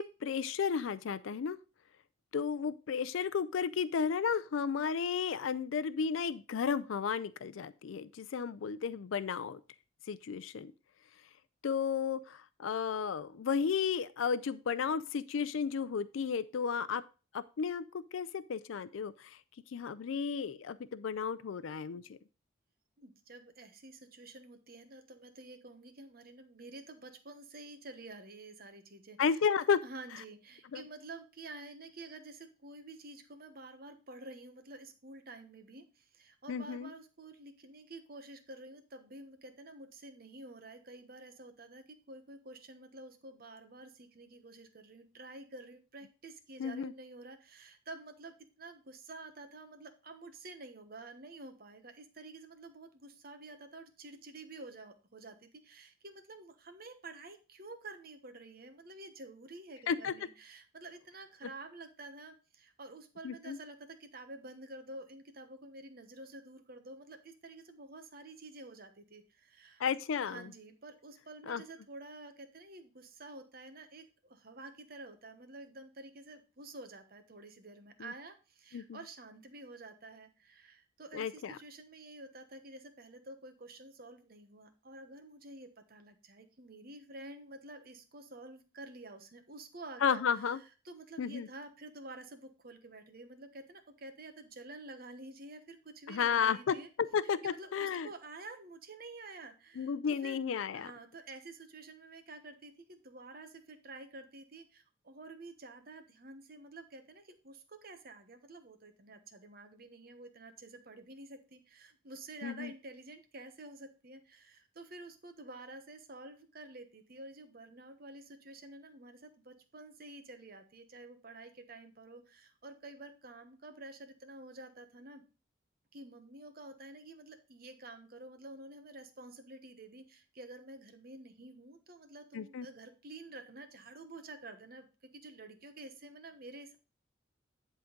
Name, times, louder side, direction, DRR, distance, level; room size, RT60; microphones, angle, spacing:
voice 1, 0.0-1.6 2.3-9.6 10.1-10.7 11.6-17.0 17.3-19.4 19.7-22.2 29.2-29.8 30.7-30.8 36.5-36.9 46.6-46.9 59.9-60.1 63.2-63.6 69.8-70.5 71.5-71.6 78.0-78.1 78.7-79.0 81.1-81.6 90.0-90.6 91.2-91.5 96.1-96.8 97.1-98.1 99.8-100.9 112.4-112.7 132.3-132.7, left 6 dB, 85° left, 14 dB, 0.4 m, -33 dB
voice 2, 23.0-29.2 29.8-69.8 70.2-90.6 90.8-96.9 97.4-100.4 100.7-125.2 125.9-134.9 135.1-136.8, right 2 dB, 50° right, 8 dB, 1.1 m, -50 dB
10.5 x 3.8 x 5.1 m, 0.33 s
head